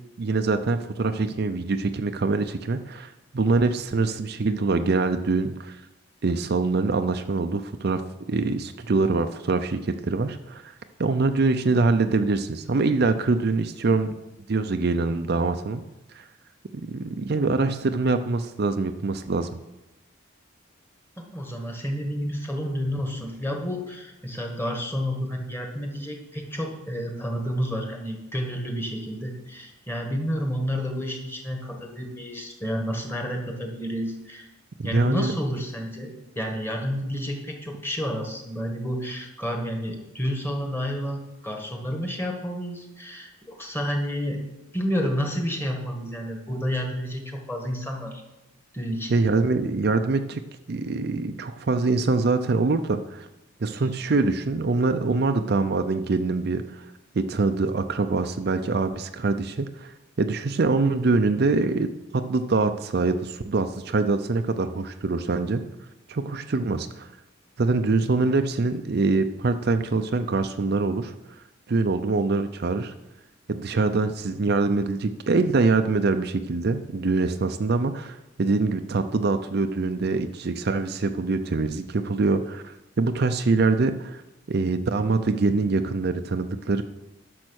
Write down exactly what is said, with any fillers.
yine zaten fotoğraf çekimi, video çekimi, kamera çekimi, bunların hepsi sınırsız bir şekilde oluyor. Genelde düğün e, salonlarının anlaşmalı olduğu fotoğraf e, stüdyoları var, fotoğraf şirketleri var. Ya onları düğün içinde de halledebilirsiniz. Ama illa kır düğünü istiyorum diyorsa gelin hanım, damat hanım, e, yine bir araştırma yapması lazım, yapılması lazım. Tamam, o zaman senin dediğin gibi salon düğünü olsun. Ya bu mesela garson olur, hani yardım edecek pek çok e, tanıdığımız var. Hani gönüllü bir şekilde. Yani bilmiyorum, onları da bu işin içine katabilir miyiz veya nasıl, nereden katabiliriz? Yani bu Yani nasıl olur sence? Yani yardım edilecek pek çok kişi var aslında. Hani bu gar yani düğün salonuna dahil olan garsonları mı şey yapmalıyız? Yoksa hani bilmiyorum, nasıl bir şey yapmalıyız yani. Burada yardım edecek çok fazla insan var düğün ya için. yardım, yardım edecek e, çok fazla insan zaten olur da, ya sonuç şöyle düşün. Onlar onlar da damadın, gelinin bir e, tanıdığı akrabası, belki abisi, kardeşi. Ya düşünsene, onun düğününde e, tatlı dağıtsa ya da su dağıtsa, çay dağıtsa ne kadar hoş durur sence? Çok hoş durmaz. Zaten düğün salonlarının hepsinin e, part-time çalışan garsonları olur. Düğün oldu mu onları çağırır. Ya dışarıdan sizin yardım edilecek, ya illa yardım eder bir şekilde düğün esnasında, ama ya dediğim gibi tatlı dağıtılıyor düğünde, içecek servisi yapılıyor, temizlik yapılıyor. Ya bu tarz şeylerde e, damat ve gelinin yakınları, tanıdıkları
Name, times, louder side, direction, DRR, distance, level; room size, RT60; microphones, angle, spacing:
voice 1, 0.2-5.8 6.2-8.0 8.3-10.7 11.0-14.1 14.5-15.8 16.1-16.3 16.7-19.6 34.8-35.3 49.1-50.4 50.7-53.3 53.6-56.9 57.1-65.6 66.1-67.1 67.6-71.1 71.7-72.9 73.5-84.2 84.5-86.8, right 3 dB, 50° right, 8 dB, 0.5 m, -24 dB
voice 2, 21.2-34.5 34.8-44.4 44.7-48.2 48.7-49.2, equal, 10° left, 2 dB, 1.6 m, -30 dB
10.5 x 6.3 x 6.3 m, 0.97 s
head